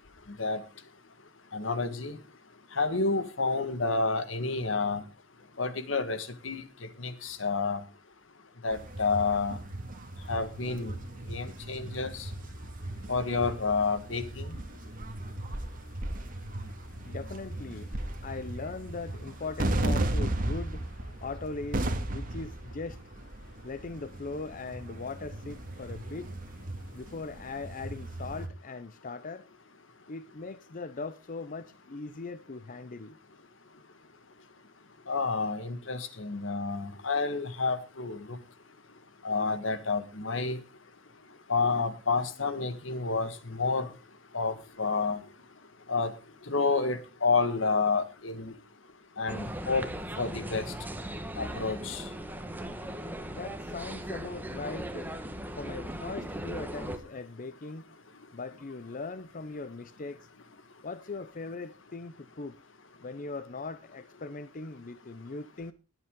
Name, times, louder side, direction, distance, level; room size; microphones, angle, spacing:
voice 1, 1.5-2.2 2.8-5.0 5.6-6.6 7.0-7.8 8.6-9.6 10.3-10.9 11.3-12.1 13.1-14.5 35.1-38.2 39.2-40.6 41.5-43.9 44.3-45.2 45.9-46.1 46.5-48.5 49.2-49.8 50.2-50.6 51.4-52.0, left 4 dB, 75° left, 1.6 m, -29 dB
sound 1, 8.7-28.5, right 1 dB, 45° right, 1.9 m, -36 dB
voice 2, 17.1-17.9 18.2-20.8 21.2-23.0 23.6-26.3 26.9-29.5 30.1-33.2 53.3-55.1 55.6-57.9 58.3-60.3 60.8-62.6 63.0-65.7, left 3 dB, 45° left, 0.6 m, -40 dB
sound 2, 49.3-57.0, right 1 dB, 10° right, 1.3 m, -38 dB
20.5 x 8.2 x 3.7 m
head